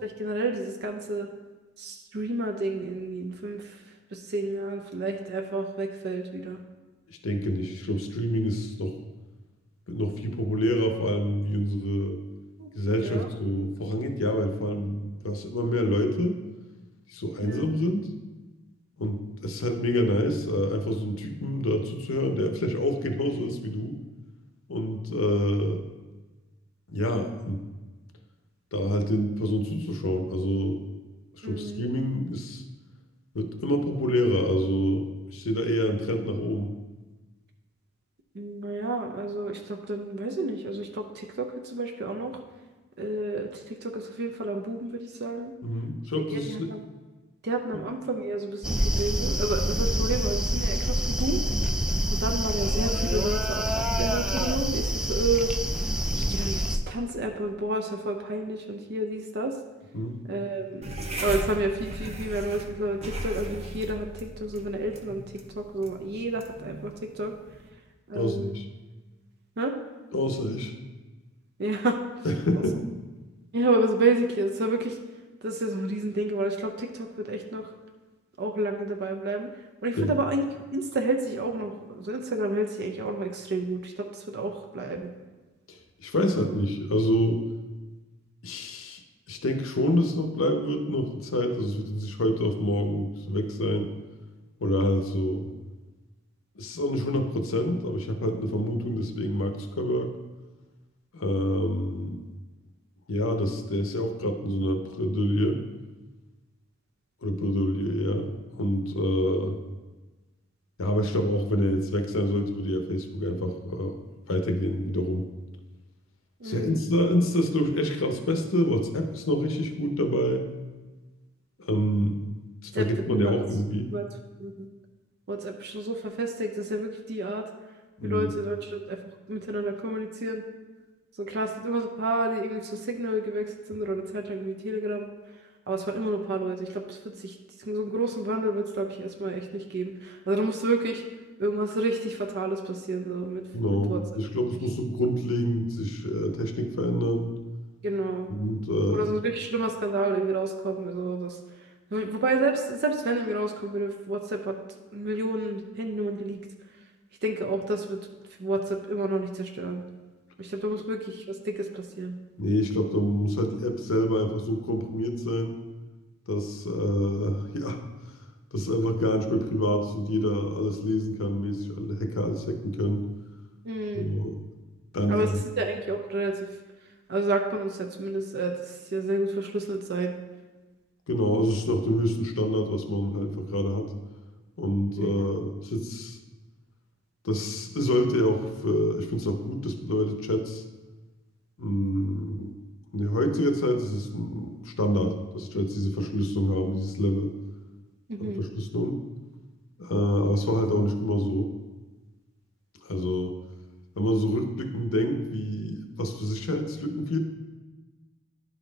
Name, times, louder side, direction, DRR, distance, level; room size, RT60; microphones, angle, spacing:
voice 1, 0.0-1.3 1.8-3.8 4.1-6.6 12.6-12.7 13.0-13.3 17.4-17.7 31.4-31.8 38.3-42.4 43.0-45.5 46.3-46.8 47.4-51.4 52.1-55.5 56.1-59.5 60.3-65.2 65.6-67.3 68.1-68.6 69.6-69.7 71.6-72.0 73.5-75.0 75.4-77.7 78.4-79.5 79.8-80.4 80.7-85.1 86.4-86.6 116.4-116.8 122.7-122.8 123.1-123.3 123.9-124.1 124.4-124.7 125.3-127.5 128.0-129.0 129.3-130.4 131.2-135.1 135.7-141.0 141.4-143.4 143.7-144.0 147.8-148.3 148.9-151.4 151.9-154.6 154.9-156.4 157.2-158.0 158.4-159.8 160.4-162.1 173.6-174.1 175.1-176.5 177.1-180.1 185.0-185.3 198.1-198.4, right 2 dB, 55° right, 4 dB, 0.5 m, -30 dB
voice 2, 7.1-8.9 9.9-12.2 12.7-16.4 17.1-18.1 19.0-23.9 24.7-25.8 26.9-27.6 28.7-30.8 31.4-32.6 33.3-36.7 45.6-46.7 59.9-60.2 68.1-68.7 70.1-70.7 72.2-72.8 79.9-80.1 85.7-87.4 88.4-89.0 89.3-93.9 94.6-95.6 96.6-100.1 101.1-102.2 103.1-105.6 107.2-108.3 108.6-109.6 110.8-114.0 114.3-115.2 116.4-120.5 121.6-122.2 122.6-123.9 128.0-128.3 143.5-147.3 148.3-149.1 162.4-165.5 166.3-167.8 168.5-173.0 173.9-174.3 174.9-175.4 181.1-183.9 184.6-186.2 187.2-190.6 191.6-192.5 192.9-197.3 198.2-199.0 199.8-201.5 202.8-203.3 204.0-207.2, equal, 90° left, 6 dB, 0.8 m, -27 dB
sound 1, 48.6-56.8, equal, 5° right, 0.3 m, -26 dB
sound 2, 60.8-67.7, right 1 dB, 30° right, 0.8 m, -37 dB
11.0 x 4.2 x 3.9 m, 1.2 s
head